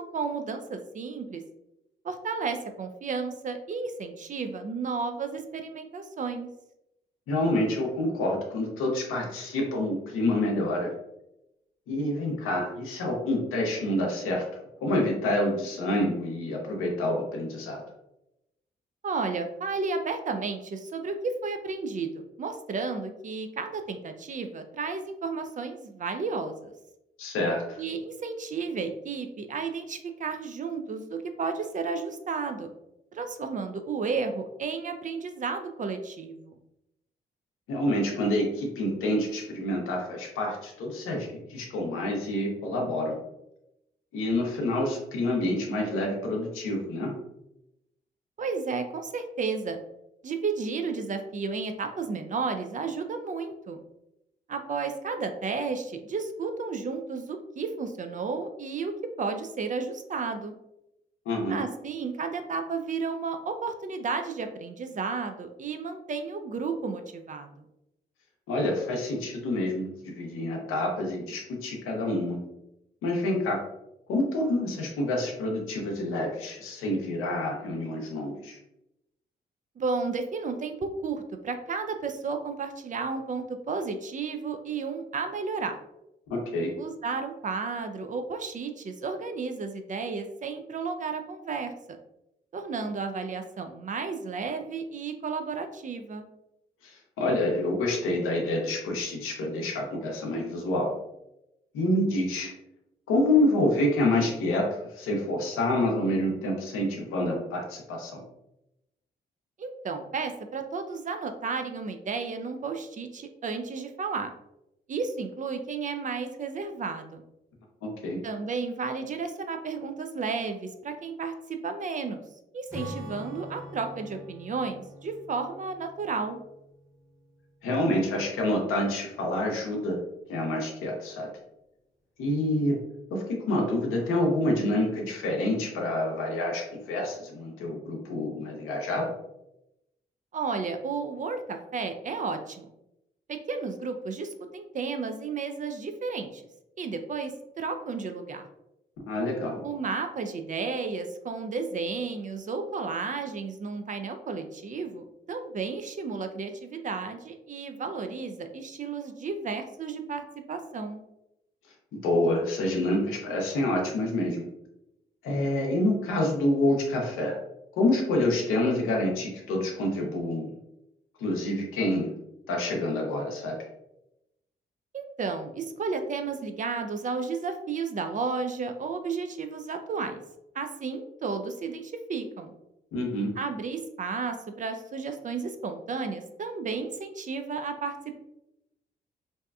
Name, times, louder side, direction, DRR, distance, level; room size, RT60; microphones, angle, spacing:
voice 1, 0.0-1.4 2.0-6.5 19.0-22.1 22.4-26.7 27.8-32.7 33.1-36.6 48.4-49.8 50.2-53.8 54.5-58.9 59.2-60.5 61.5-67.5 79.8-85.8 86.8-92.0 92.5-96.2 109.6-114.3 114.9-117.2 118.2-122.2 122.5-126.4 140.3-142.7 143.3-146.4 146.8-147.3 147.6-148.4 149.6-160.2 160.5-161.0 174.9-180.2 180.5-182.5 183.4-188.2, right 4 dB, 40° right, 7 dB, 0.4 m, -33 dB
voice 2, 7.3-10.9 11.9-14.4 14.8-17.8 27.2-27.8 37.7-43.2 44.1-47.1 61.3-61.6 68.5-72.4 73.0-73.6 74.1-78.6 86.3-86.7 96.8-100.9 101.7-102.5 103.1-108.2 117.8-118.2 127.6-130.0 130.3-131.3 132.2-132.8 133.1-139.1 149.1-149.6 161.9-164.5 165.2-167.3 167.7-170.5 171.2-172.1 172.5-173.6 182.9-183.3, left 1 dB, 80° left, 0 dB, 0.6 m, -27 dB
Acoustic guitar / Strum, 122.7-127.5, equal, 15° right, 1.0 m, -44 dB
2.7 x 2.2 x 2.3 m, 0.87 s
supercardioid pair, 50°, 21 cm